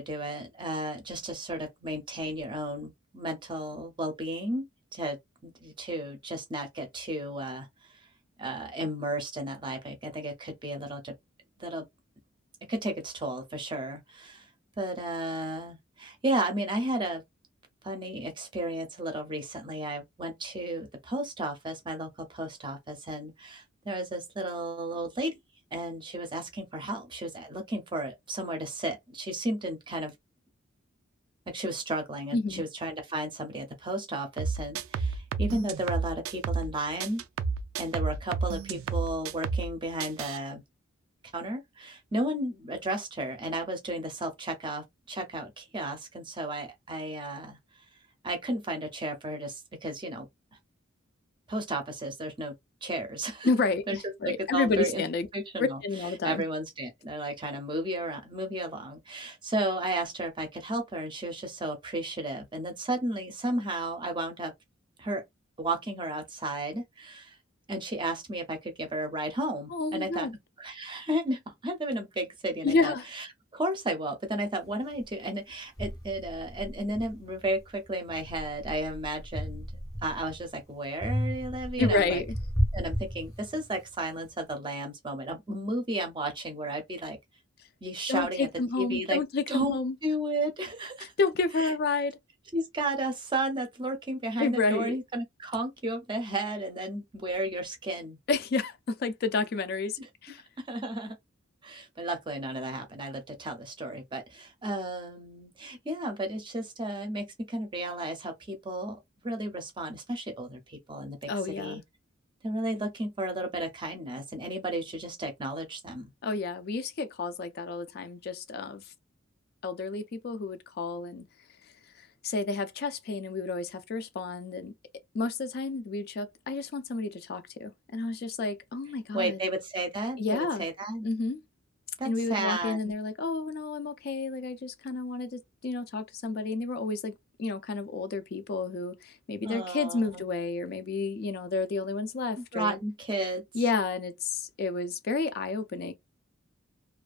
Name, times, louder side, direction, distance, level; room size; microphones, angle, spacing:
voice 1, 0.0-4.7 4.9-5.2 5.4-7.7 8.4-11.2 11.6-11.9 12.7-14.5 14.8-17.2 17.8-25.4 25.7-30.1 31.5-37.2 37.8-40.6 41.3-47.6 48.2-50.3 51.5-52.5 52.8-53.5 53.9-54.0 54.2-55.0 55.3-55.8 56.2-64.5 65.0-65.2 65.6-67.4 67.7-70.3 70.6-73.3 73.5-79.7 80.0-82.2 82.7-87.2 87.8-88.5 88.8-89.2 89.5-89.7 90.0-91.1 91.6-91.7 92.5-98.2 100.0-100.1 100.6-101.2 101.6-109.0 109.2-111.3 111.6-111.8 112.4-116.1 129.1-131.1 132.0-132.9 139.4-140.2 142.4-143.4, right 1 dB, 25° right, 0.5 m, -33 dB
voice 2, 32.3-32.6 53.4-55.3 55.6-56.4 69.7-70.3 72.6-73.1 81.8-82.4 88.1-90.0 91.2-92.2 94.4-95.0 98.3-100.4 111.3-111.8 116.2-118.9 119.6-121.2 122.0-124.7 125.1-129.4 130.2-130.6 131.0-131.4 132.0-137.1 137.4-142.8 143.5-145.9, left 3 dB, 50° left, 0.3 m, -30 dB
sound 1, 34.4-36.7 37.0-39.7 40.0-40.4, right 5 dB, 85° right, 0.3 m, -31 dB
sound 2, 75.0-75.1 75.8-77.6 78.1-80.4 81.0-83.8, equal, 15° left, 0.7 m, -33 dB
2.4 x 2.2 x 2.4 m
head